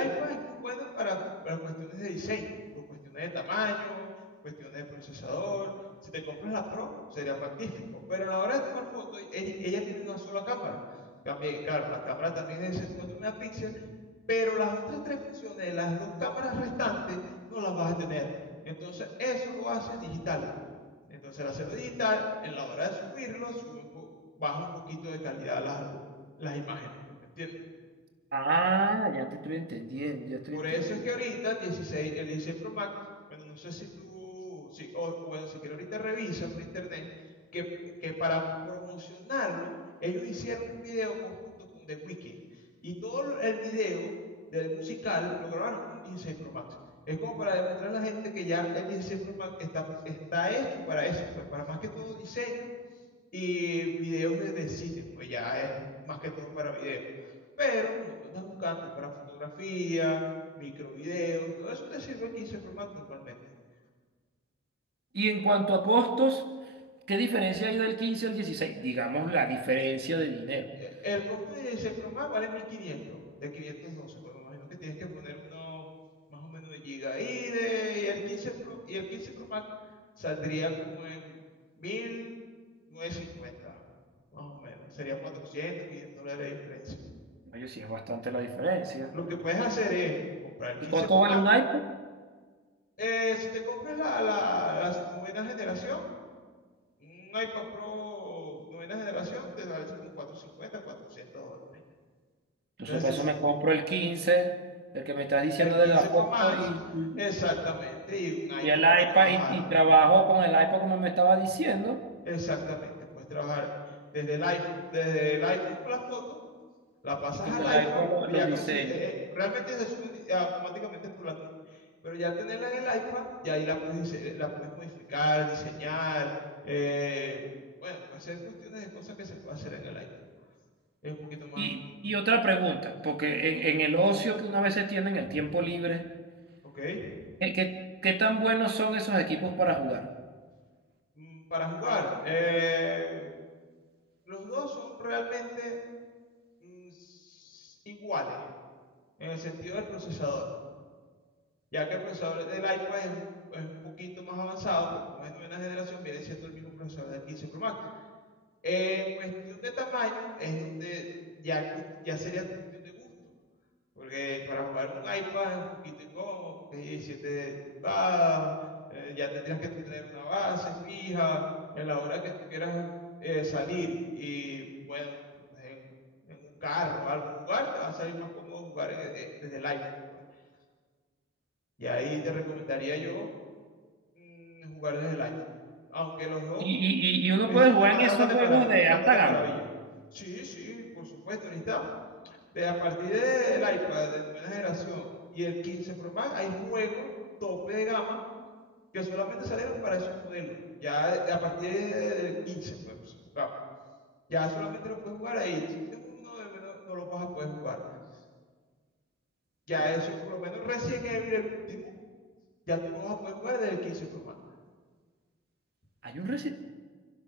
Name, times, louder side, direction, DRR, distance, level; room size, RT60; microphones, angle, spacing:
voice 1, 0.0-2.5 2.9-4.1 4.6-5.7 6.1-10.8 11.2-13.7 14.3-17.2 17.5-18.3 18.6-20.5 21.1-24.1 24.4-26.0 26.4-27.5 30.5-32.9 33.3-37.0 37.5-37.7 38.0-39.7 40.0-42.3 42.8-44.1 44.5-46.6 47.1-52.7 53.3-57.3 57.6-60.2 60.6-63.4 70.8-75.9 76.3-79.6 80.2-81.3 81.8-82.4 82.9-83.8 84.3-87.0 89.1-91.4 93.0-96.0 97.0-101.6 102.9-103.2 105.6-106.5 107.2-108.7 109.1-109.5 110.1-110.2 112.2-113.7 114.1-116.4 117.0-121.5 122.0-126.3 126.6-127.4 127.8-130.1 131.0-132.0 135.2-135.4 136.7-137.1 141.2-143.3 144.3-145.8 146.6-148.4 149.2-150.4 151.7-153.2 153.5-153.7 154.0-157.7 158.6-161.1 161.4-162.4 162.7-163.1 164.0-165.6 166.1-167.5 167.8-168.5 168.9-171.4 171.7-172.9 173.2-175.8 176.2-179.8 180.1-180.2 181.8-183.3 184.2-185.3 185.9-186.7 187.5-189.6 190.1-191.8 192.2-195.1 195.3-197.1 197.4-198.2 198.9-203.0 203.3-203.5 204.3-207.8 209.7-211.9 212.7-214.3, left 2 dB, 45° left, 0 dB, 6.7 m, -33 dB
voice 2, 28.3-30.6 65.1-66.4 67.1-70.7 87.5-89.1 90.9-91.6 102.8-104.5 104.9-107.2 108.6-112.0 117.5-119.0 131.6-136.0 137.4-137.8 138.0-140.1 186.6-189.4 216.0-216.5, right 3 dB, 55° right, 5 dB, 1.9 m, -26 dB
28.5 x 26.0 x 6.1 m, 1.5 s
head